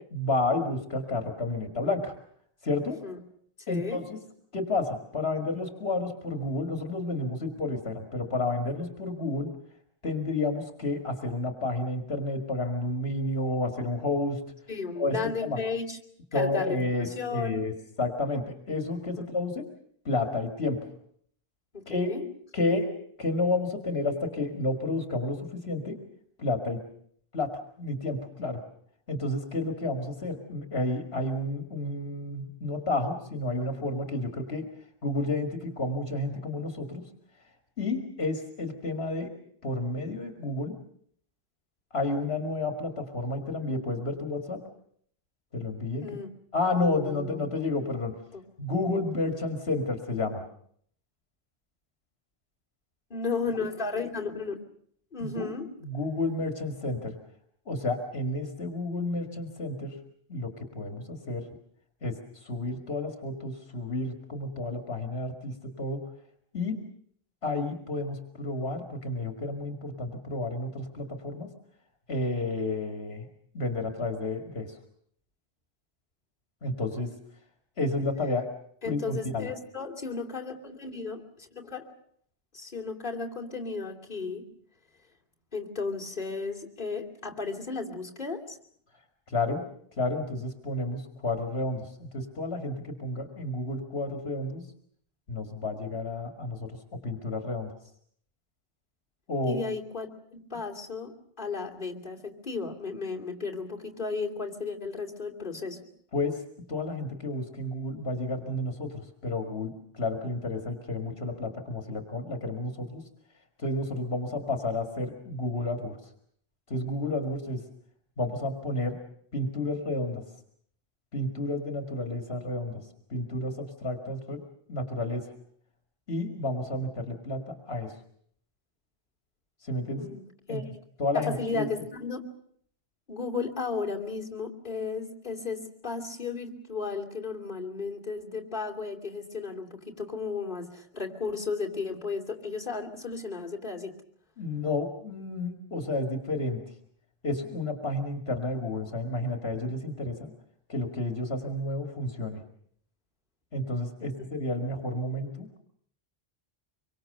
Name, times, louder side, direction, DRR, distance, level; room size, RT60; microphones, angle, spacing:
voice 1, 0.1-2.1 2.6-3.0 3.7-4.2 4.5-9.5 10.0-14.4 15.0-15.6 16.3-17.7 18.0-19.6 20.1-20.8 21.9-22.1 22.5-22.8 23.2-26.0 26.4-26.8 27.3-27.5 27.8-28.6 29.1-34.7 35.0-37.0 37.8-39.3 39.6-40.8 41.9-44.6 45.5-46.0 46.5-48.2 48.6-50.4 55.2-55.5 55.8-57.2 57.7-60.0 60.3-61.4 62.0-66.0 66.5-66.8 67.4-71.5 72.1-73.3 73.5-74.8 76.6-77.1 77.8-78.5 78.8-79.5 89.3-89.6 90.0-94.6 95.3-96.8 97.0-97.7 99.3-99.6 106.1-106.4 106.7-113.0 113.6-116.0 116.7-117.6 118.2-119.0 119.3-120.2 121.1-122.7 123.1-124.4 124.7-125.2 126.1-127.9 129.6-130.1 130.5-130.6 131.0-131.7 144.4-146.6 147.2-150.3 150.7-152.4 153.5-155.5, left 2 dB, 80° left, 5 dB, 2.3 m, -31 dB
voice 2, 3.7-4.0 14.7-16.0 16.3-17.6 21.7-22.2 46.0-46.3 46.7-47.4 48.3-48.4 53.1-54.6 55.1-55.7 78.8-81.9 82.5-84.5 85.5-88.6 99.4-100.1 100.3-105.8 129.9-130.2 130.5-130.7 131.1-132.2 133.1-143.9 154.2-154.3, left 4 dB, 50° left, -1 dB, 3.1 m, -34 dB
25.5 x 24.0 x 6.7 m, 0.63 s
omnidirectional pair, 1.0 m